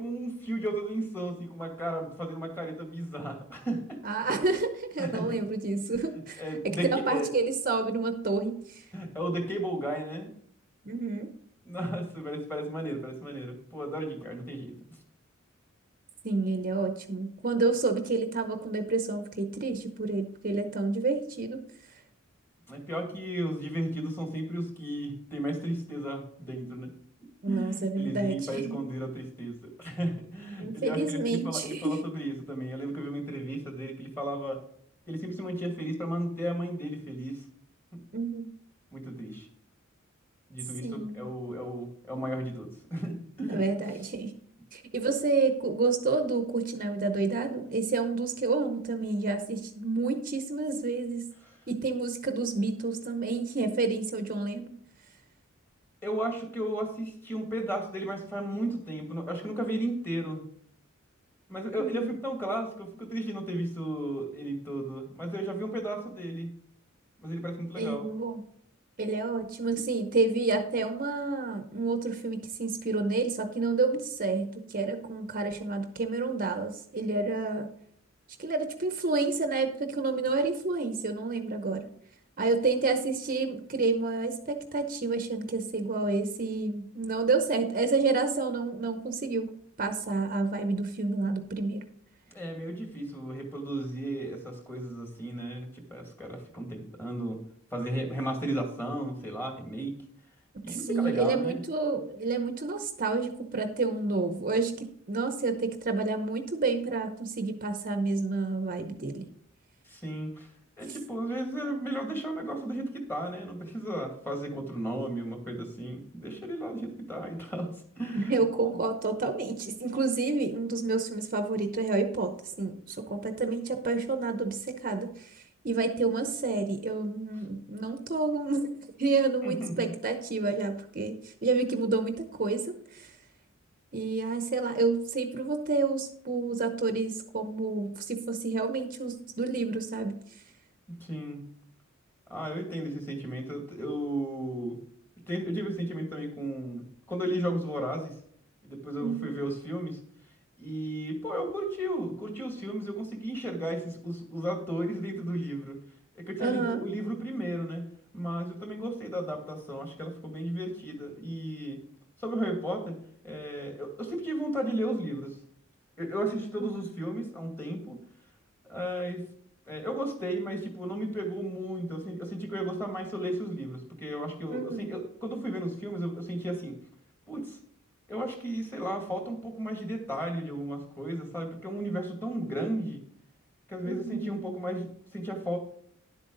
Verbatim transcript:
um fio de autotensão, assim, com uma cara, fazendo uma careta bizarra. Ah, eu não lembro disso. É, É que The, tem uma Ca- parte que ele sobe numa torre. é o The Cable Guy, né? Uhum. Nossa, parece, parece maneiro, parece maneiro. Pô, adoro Jim Carrey, não tem jeito. Sim, ele é ótimo. Quando eu soube que ele tava com depressão, eu fiquei triste por ele, porque ele é tão divertido. É pior que os divertidos são sempre os que têm mais tristeza dentro, né? Nossa, é Eles riem para verdade. esconder a tristeza. Ele, eu acho que ele, ele fala, ele fala Infelizmente. sobre isso também. Eu lembro que eu vi uma entrevista dele que ele falava que ele sempre se mantinha feliz para manter a mãe dele feliz. Uhum. Muito triste. Dito isso, é Sim, o, é o, é o maior de todos. é verdade. E você cu- gostou do Curtindo a Vida Doidado? Esse é um dos que eu amo também, já assisti muitíssimas vezes. E tem música dos Beatles também, em referência ao John Lennon. Eu acho que eu assisti um pedaço dele, mas faz muito tempo. Não- Acho que eu nunca vi ele inteiro. Mas eu- ele é um filme tão clássico, eu fico triste de não ter visto ele todo. Mas eu já vi um pedaço dele. Mas ele parece muito Ele é muito legal. bom. Ele é ótimo, assim, teve até uma, um outro filme que se inspirou nele, só que não deu muito certo, que era com um cara chamado Cameron Dallas. Ele era, acho que ele era tipo influência na época que o nome não era influência, eu não lembro agora. Aí eu tentei assistir, criei uma expectativa achando que ia ser igual a esse e não deu certo. Essa geração não, não conseguiu passar a vibe do filme lá do primeiro. É meio difícil reproduzir essas coisas assim, né? Tipo, os caras ficam tentando fazer re- remasterização, sei lá, remake. E não fica Sim, ele é legal, né? muito, ele é muito nostálgico para ter um novo. Eu acho que, nossa, eu tenho que trabalhar muito bem para conseguir passar a mesma vibe dele. Sim. É tipo, às vezes é melhor deixar o negócio do jeito que tá, né? Não precisa fazer com outro nome, uma coisa assim. Deixa ele lá do jeito que tá e tal. Eu concordo totalmente. Inclusive, um dos meus filmes favoritos é Harry Potter. Assim, sou completamente apaixonada, obcecada. E vai ter uma série. Eu n- não tô criando muita expectativa já, porque eu já vi que mudou muita coisa. E, ai, sei lá, eu sempre vou ter os, os atores como se fosse realmente os do livro, sabe? Sim. Ah, eu entendo esse sentimento. Eu, eu, tenho- eu tive esse sentimento também com. Quando eu li Jogos Vorazes, e depois eu fui ver Uhum. os filmes. E, pô, eu curti, o- curti os filmes, eu consegui enxergar esses, os, os atores dentro do livro. É que eu tinha lido o Aham. livro primeiro, né? Mas eu também gostei da adaptação, acho que ela ficou bem divertida. E sobre o Harry Potter, é, eu, eu sempre tive vontade de ler os livros. Eu, eu assisti todos os filmes há um tempo, mas, é, eu gostei, mas tipo, não me pegou muito. Eu, sen- eu senti que eu ia gostar mais se eu lesse os livros, porque eu acho que eu, eu, sen- Uhum. eu- quando eu fui ver os filmes, eu, eu senti assim, putz, eu acho que, sei lá, falta um pouco mais de detalhe de algumas coisas, sabe? Porque é um universo tão grande que às vezes eu sentia um Uhum. pouco mais, sentia falta,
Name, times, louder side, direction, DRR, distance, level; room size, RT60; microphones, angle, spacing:
voice 1, 0.0-4.0 5.0-5.3 6.4-7.3 8.9-10.3 11.6-14.7 22.7-26.9 27.5-34.6 35.1-37.4 37.9-38.0 38.9-39.5 40.5-43.6 56.0-60.4 61.5-66.5 67.2-68.1 92.3-97.4 97.7-99.9 100.6-101.6 109.9-110.5 110.8-117.7 118.0-118.3 129.4-129.9 140.9-141.4 142.3-144.8 145.3-148.2 148.6-150.0 150.6-155.8 156.1-157.9 158.1-161.8 162.2-163.0 163.2-165.4 166.0-168.0 168.7-169.3 169.7-176.8 177.3-177.6 178.1-183.0 183.7-185.6, right 1 dB, 10° left, 2 dB, 2.2 m, -34 dB
voice 2, 4.0-8.9 10.8-11.3 16.2-21.6 27.4-28.8 30.6-32.0 38.1-38.5 40.8-41.3 43.5-44.4 44.7-51.3 51.7-54.8 61.8-62.1 67.8-68.4 69.0-77.7 78.4-81.9 82.4-91.9 100.5-109.2 118.1-133.2 133.9-140.2 149.0-149.3 156.4-156.8 166.6-166.8 174.5-174.9 183.8-184.4, right 3 dB, 40° right, 6 dB, 0.9 m, -29 dB
11.0 x 8.0 x 3.9 m, 0.64 s
head